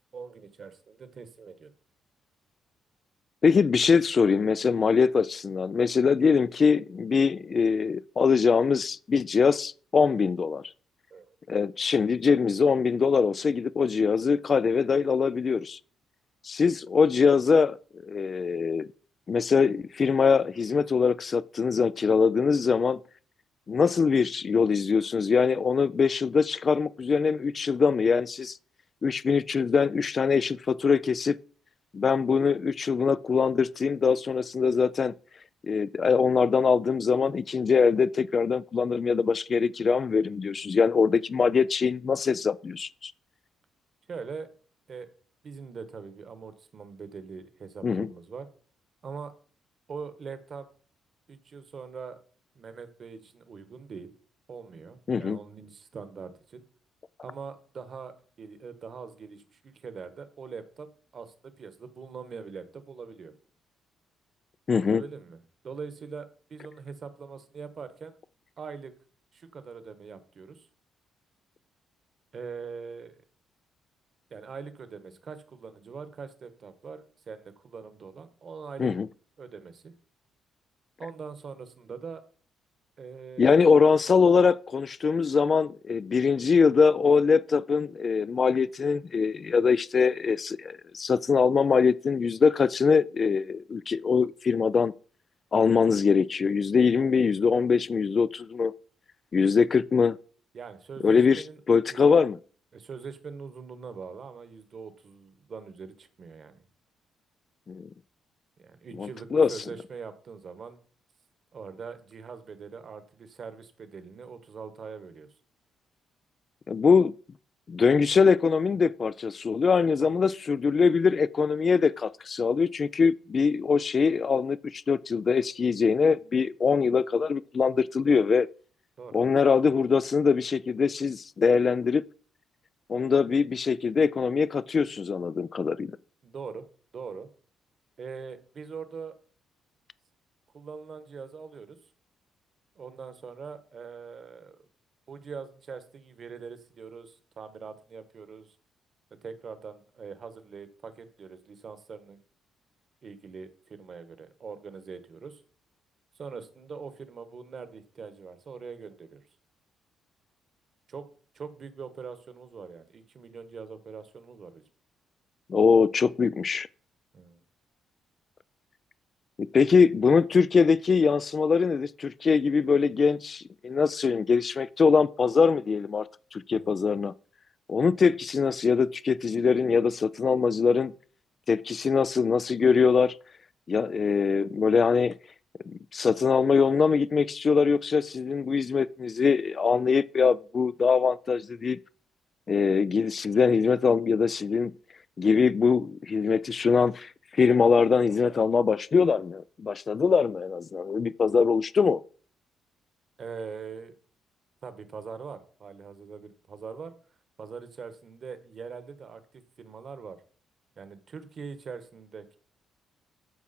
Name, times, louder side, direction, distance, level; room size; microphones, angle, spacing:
voice 1, 0.1-1.7 11.1-11.3 44.1-44.5 44.9-45.1 45.4-48.5 49.0-49.3 49.9-50.7 51.3-52.2 52.5-54.1 54.5-56.6 57.2-63.3 64.7-65.4 65.6-68.1 68.6-68.9 69.3-70.7 72.3-73.2 74.3-78.9 79.4-79.9 81.0-82.2 83.0-83.7 100.5-101.6 101.9-102.0 102.7-106.7 108.6-110.8 111.5-115.3 120.0-120.2 129.0-129.2 136.2-136.7 136.9-137.3 138.0-139.2 140.5-141.8 142.8-144.6 145.1-148.5 149.1-152.2 153.0-155.4 156.1-159.2 160.9-161.1 161.3-164.6 167.1-167.4 176.5-176.8 203.2-203.9 204.6-206.9 207.4-210.2 210.8-212.4, right 5 dB, 50° right, 1.2 m, -42 dB
voice 2, 3.4-10.6 11.5-15.8 16.4-18.9 19.3-23.0 23.7-28.6 29.0-31.4 31.9-35.1 35.7-43.1 47.8-48.1 55.1-55.4 64.7-65.0 78.8-79.1 83.4-94.9 95.5-98.7 99.3-100.2 101.0-101.4 101.7-102.4 107.7-107.9 109.0-109.5 116.7-117.1 117.7-128.5 129.1-132.0 132.9-136.0 165.5-166.7 169.4-176.1 176.3-177.1 177.7-180.9 181.5-183.2 183.7-185.1 185.7-191.8 192.5-194.7 195.2-202.0, left 5 dB, 40° left, 0.3 m, -23 dB
13.0 x 4.7 x 4.2 m
cardioid pair, 90°, 0 cm